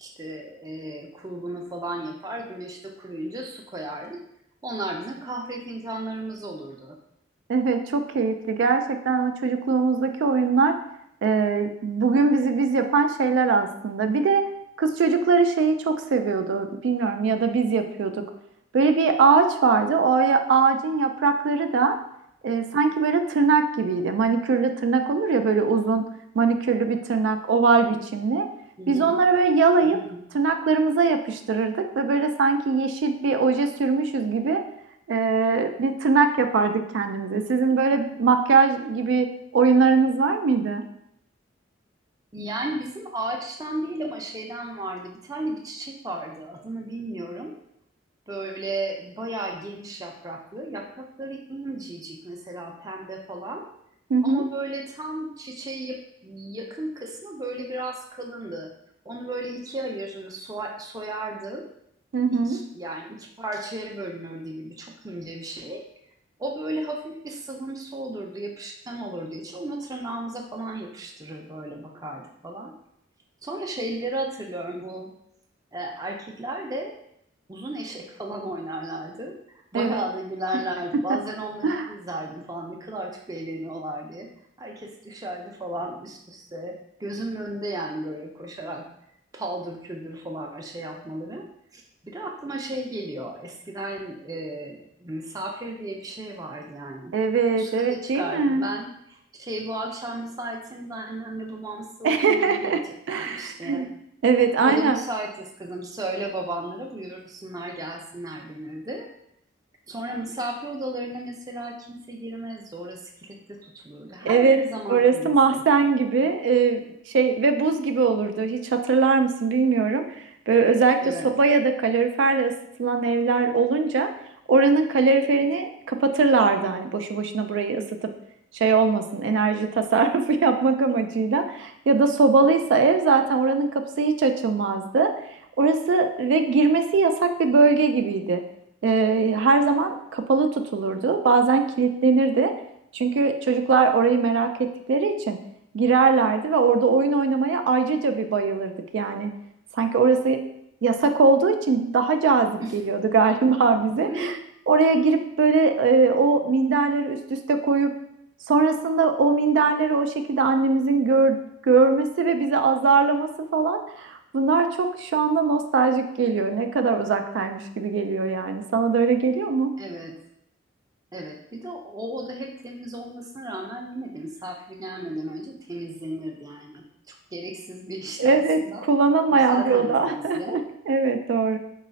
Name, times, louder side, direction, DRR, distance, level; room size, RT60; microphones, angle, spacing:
voice 1, 0.0-4.2 4.6-7.0 28.8-29.2 29.8-30.2 42.3-47.5 48.3-53.7 54.2-56.0 56.2-58.7 59.1-61.7 62.4-65.8 66.4-72.7 73.4-75.1 75.7-77.0 77.5-79.4 79.7-84.3 84.6-88.9 89.3-91.5 91.7-97.2 97.5-103.9 104.4-109.1 109.9-115.6 121.0-121.3 152.6-152.7 154.0-154.3 169.8-170.2 171.1-178.8 179.3-180.6, right 1 dB, 20° right, 1 dB, 0.4 m, -34 dB
voice 2, 7.5-10.8 11.2-14.5 14.8-18.2 18.7-22.0 22.4-26.1 26.3-28.5 28.9-30.0 30.3-34.6 35.1-39.3 39.5-40.8 54.1-54.4 62.1-62.6 79.7-80.0 81.6-81.8 97.1-98.7 102.0-102.8 103.1-103.9 104.2-105.0 114.2-114.6 114.9-116.8 117.1-120.0 120.5-121.0 121.4-122.5 122.8-124.1 124.5-128.1 128.5-135.1 135.6-138.4 138.8-142.5 142.9-145.4 145.7-149.3 149.7-150.4 150.8-154.3 154.7-157.9 158.5-161.4 161.6-169.7 178.2-180.6 180.9-181.6, right 4 dB, 80° right, 7 dB, 0.3 m, -21 dB
4.0 x 2.3 x 4.0 m, 0.74 s
head